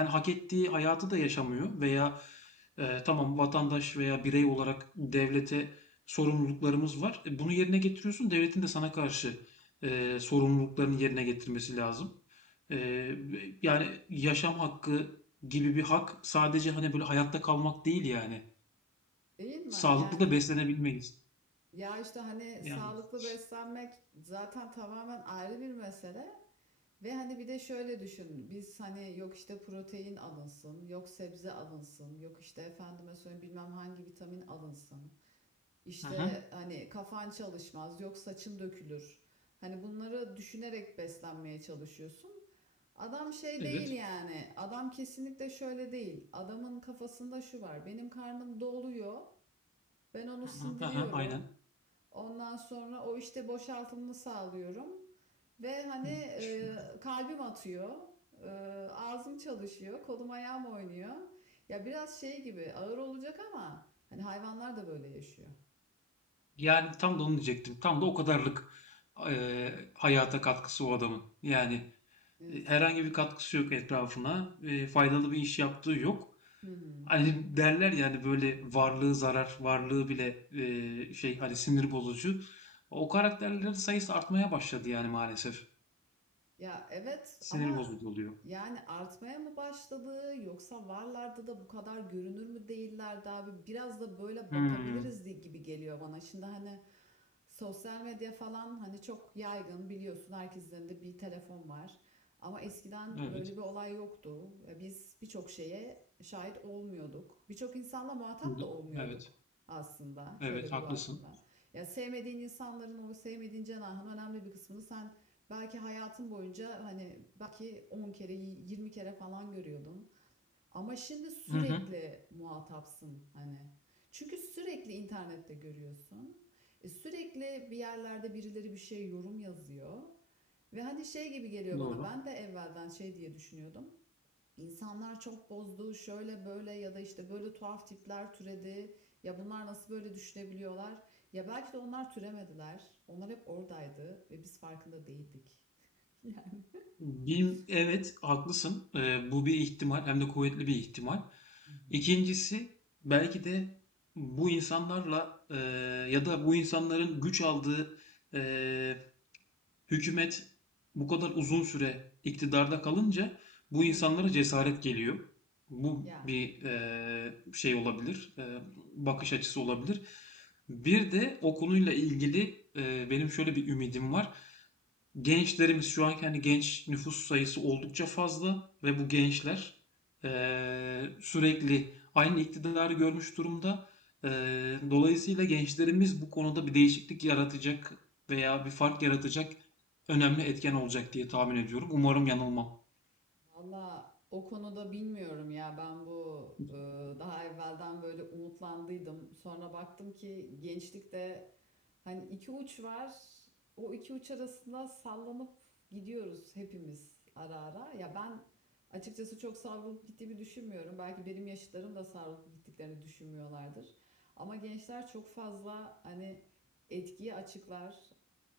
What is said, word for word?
hak ettiği hayatı da yaşamıyor veya e, tamam vatandaş veya birey olarak devlete sorumluluklarımız var. E, bunu yerine getiriyorsun. Devletin de sana karşı e, sorumluluklarını yerine getirmesi lazım. E, Yani yaşam hakkı gibi bir hak sadece hani böyle hayatta kalmak değil yani. Değil mi? Sağlıklı da Yani beslenebilmeliyiz. ya işte hani Yani sağlıklı beslenmek zaten tamamen ayrı bir mesele. Ve hani bir de şöyle düşün. Biz hani yok işte protein alınsın, yok sebze alınsın, yok işte efendime söyleyeyim bilmem hangi vitamin alınsın. hı hı, İşte hani kafan çalışmaz, yok saçın dökülür. Hani bunları düşünerek beslenmeye çalışıyorsun. Adam şey değil evet. yani. Adam kesinlikle şöyle değil. Adamın kafasında şu var. Benim karnım doluyor. Ben onu Hı hı, hı hı, aynen. sindiriyorum. Ondan sonra o işte boşaltımını sağlıyorum. Ve hani e, kalbim atıyor. e, Ağzım çalışıyor. Kolum ayağım oynuyor. Ya biraz şey gibi ağır olacak ama hani hayvanlar da böyle yaşıyor. Yani tam da onu diyecektim. Tam da o kadarlık e, hayata katkısı o adamın. Yani e, Evet. herhangi bir katkısı yok etrafına. E, faydalı bir iş yaptığı yok. Hı hı. Hani derler yani böyle varlığı zarar, varlığı bile e, şey hani sinir bozucu. O karakterlerin sayısı artmaya başladı yani maalesef. Ya evet Sinir ama bozucu oluyor. yani artmaya mı başladı yoksa varlardı da bu kadar görünür mü değillerdi abi? Biraz da böyle Hmm. bakabiliriz gibi geliyor bana. Şimdi hani sosyal medya falan hani çok yaygın biliyorsun herkesin de bir telefon var. Ama eskiden böyle Evet. bir olay yoktu. Ve biz birçok şeye şahit olmuyorduk. Birçok insanla muhatap da Evet. olmuyorduk aslında. Evet Şöyle bir haklısın. baktığında. Ya sevmediğin insanların o sevmediğin cenahın önemli bir kısmını sen belki hayatın boyunca hani belki on kere yirmi kere falan görüyordun. Ama şimdi Hı hı. sürekli muhatapsın hani. Çünkü sürekli internette görüyorsun. E, sürekli bir yerlerde birileri bir şey yorum yazıyor. Ve hani şey gibi geliyor bana. Doğru. Ben de evvelden şey diye düşünüyordum. İnsanlar çok bozdu, şöyle böyle ya da işte böyle tuhaf tipler türedi. Ya bunlar nasıl böyle düşünebiliyorlar? Ya belki de onlar türemediler. Onlar hep oradaydı ve biz farkında değildik. Yani. Bilim, evet haklısın. Ee, bu bir ihtimal hem de kuvvetli bir ihtimal. Hı hı. İkincisi belki de bu insanlarla e, ya da bu insanların güç aldığı e, hükümet bu kadar uzun süre iktidarda kalınca bu Hı hı. insanlara cesaret geliyor. Bu Ya. bir e, şey olabilir, e, bakış açısı olabilir. Bir de o konuyla ilgili e, benim şöyle bir ümidim var. Gençlerimiz şu anki hani genç nüfus sayısı oldukça fazla ve bu gençler eee, sürekli aynı iktidarı görmüş durumda. Eee, dolayısıyla gençlerimiz bu konuda bir değişiklik yaratacak veya bir fark yaratacak önemli etken olacak diye tahmin ediyorum. Umarım yanılmam. Valla o konuda bilmiyorum ya ben bu e, daha evvelden böyle umutlandıydım. Sonra baktım ki gençlikte hani iki uç var. O iki uç arasında sallanıp gidiyoruz hepimiz ara ara. Ya ben açıkçası çok savrulup gittiğimi düşünmüyorum. Belki benim yaşıtlarım da savrulup gittiklerini düşünmüyorlardır. Ama gençler çok fazla hani etkiye açıklar.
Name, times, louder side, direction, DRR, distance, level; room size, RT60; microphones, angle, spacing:
voice 1, 0.0-2.5 2.8-5.7 6.1-9.4 9.8-12.1 12.7-15.1 15.4-18.4 19.7-21.1 22.6-22.9 23.2-23.3 36.0-36.4 43.6-43.8 50.5-51.4 56.0-56.2 66.6-71.8 72.5-76.2 77.1-85.6 87.5-88.4 94.5-95.1 103.2-103.4 108.4-108.7 108.9-109.2 110.4-111.2 121.5-121.8 131.7-132.1 147.0-151.2 151.9-152.7 153.0-153.8 154.2-157.9 158.3-159.0 159.9-160.4 160.9-162.0 162.2-163.3 163.7-165.2 165.7-174.5 175.1-179.7 180.2-181.9 182.1-183.8 184.2-188.0 188.3-189.5 190.1-192.7 196.6-196.7, left 2 dB, 35° left, 7 dB, 1.4 m, -31 dB
voice 2, 19.4-20.3 21.7-26.4 27.0-35.4 35.9-39.2 39.6-42.4 43.0-49.3 50.1-51.5 52.1-55.0 55.6-63.8 64.1-65.6 72.4-72.6 76.6-77.1 86.6-87.9 88.4-109.2 109.7-115.2 115.5-120.3 120.7-123.7 124.1-130.1 130.7-133.9 134.6-145.6 146.2-146.8 151.7-152.1 163.8-164.1 166.0-166.3 193.5-201.5 202.0-203.5 203.8-205.5 205.9-207.1 207.4-208.4 208.9-216.4 216.9-218.1, right 2 dB, 35° right, 4 dB, 2.5 m, -45 dB
29.0 x 9.7 x 2.4 m, 0.41 s
head